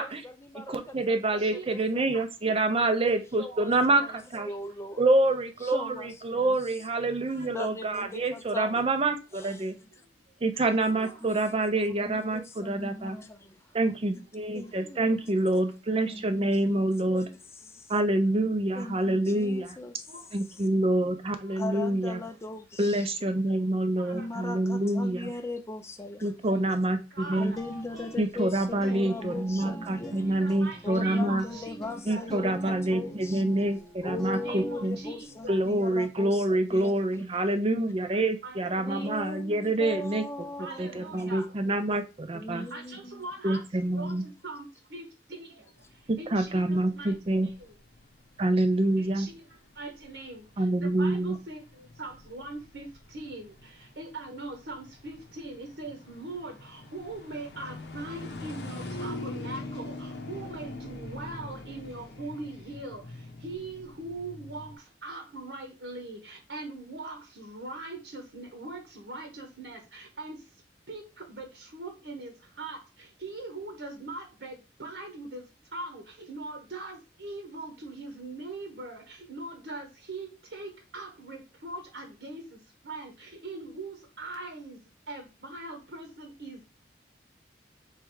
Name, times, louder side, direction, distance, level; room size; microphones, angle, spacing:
voice 1, 0.0-2.1 3.4-5.1 5.6-7.1 7.5-9.0 9.3-10.0 10.5-13.7 14.1-14.2 14.5-15.3 16.0-17.9 18.7-20.0 20.5-20.6 21.5-23.1 24.1-26.3 27.4-30.2 30.8-33.4 34.0-37.4 38.9-41.4 42.3-43.2 48.5-48.8, left 2 dB, 15° left, 0.5 m, -40 dB
voice 2, 0.7-4.0 4.3-4.5 5.0-9.7 10.4-13.2 13.7-17.3 17.9-19.7 20.3-22.2 22.8-25.3 26.2-27.5 28.2-31.4 32.1-35.0 35.5-40.2 40.8-42.7 43.4-44.2 46.1-47.5 48.4-49.3 50.6-51.4, right 2 dB, 35° right, 0.5 m, -27 dB
voice 3, 1.4-1.7 2.1-2.8 3.5-4.2 4.5-4.6 7.3-7.5 9.9-10.3 10.8-12.2 13.7-13.8 15.0-15.2 15.6-15.7 18.4-18.5 20.1-20.8 21.4-21.6 23.6-24.3 24.7-24.8 25.3-25.4 26.3-27.6 27.9-28.2 28.8-29.0 30.4-32.3 34.4-35.6 38.1-39.2 39.9-40.0 40.6-41.6 42.5-47.8 49.0-70.5 70.9-86.7, right 2 dB, 70° right, 1.2 m, -42 dB
sound 1, 27.2-36.1, equal, ahead, 0.9 m, -46 dB
sound 2, 45.8-64.8, left 2 dB, 70° left, 0.8 m, -43 dB
3.5 x 3.2 x 4.7 m
head